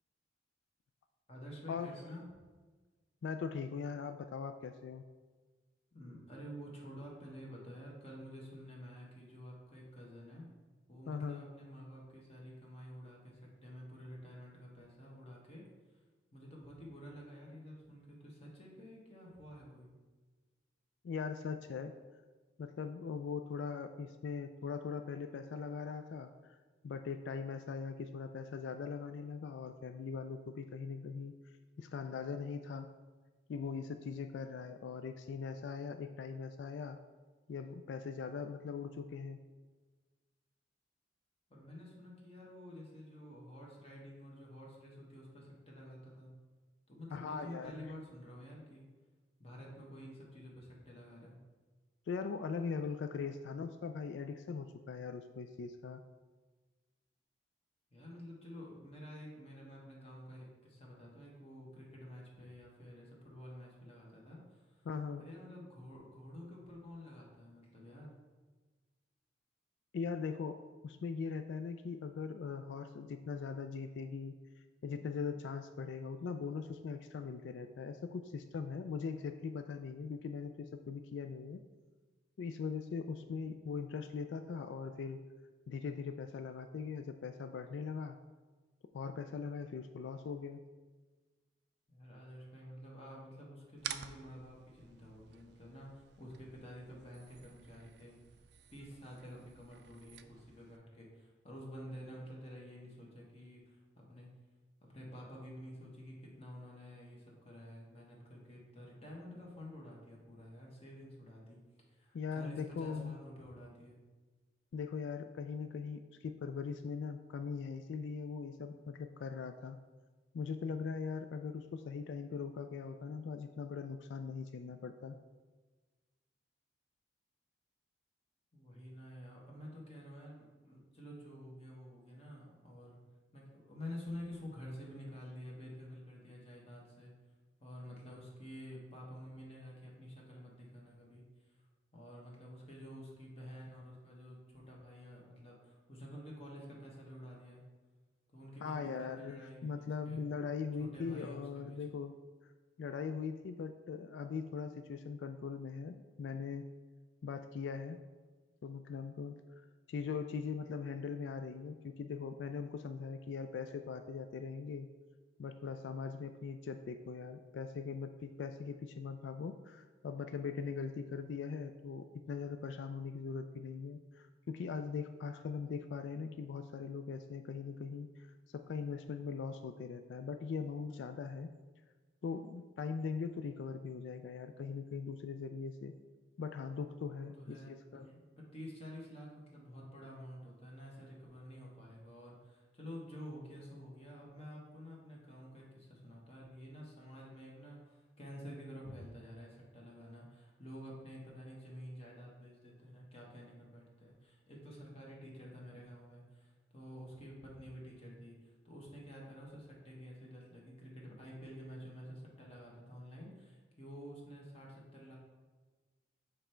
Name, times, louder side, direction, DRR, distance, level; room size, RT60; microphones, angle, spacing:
voice 1, 1.3-2.2 5.9-10.5 10.9-16.0 16.3-19.9 41.5-46.3 46.9-48.8 49.4-51.4 57.9-64.9 65.2-68.1 91.9-98.2 98.7-104.3 104.8-111.6 111.9-114.0 128.5-133.0 133.3-137.1 137.6-141.6 141.9-147.6 148.3-150.2 150.8-151.8 187.1-215.2, equal, 35° left, -3 dB, 1.2 m, -50 dB
voice 2, 3.2-5.0 11.1-11.4 21.0-21.9 22.6-26.6 26.8-31.3 31.8-32.9 33.5-37.0 37.5-39.4 47.1-47.9 52.1-56.0 64.9-65.2 69.9-70.6 70.8-74.3 74.8-81.6 82.4-85.2 85.7-88.2 88.9-90.6 112.1-113.1 114.7-119.8 120.3-125.2 148.6-152.1 152.8-156.7 157.2-158.0 158.6-164.9 165.4-178.1 178.5-181.5 182.2-185.9 186.4-188.1, left 5 dB, 85° left, 9 dB, 0.3 m, -41 dB
sound 1, 93.8-100.8, right 10 dB, 65° right, 0.3 m, -51 dB
7.1 x 3.3 x 4.4 m, 1.3 s
head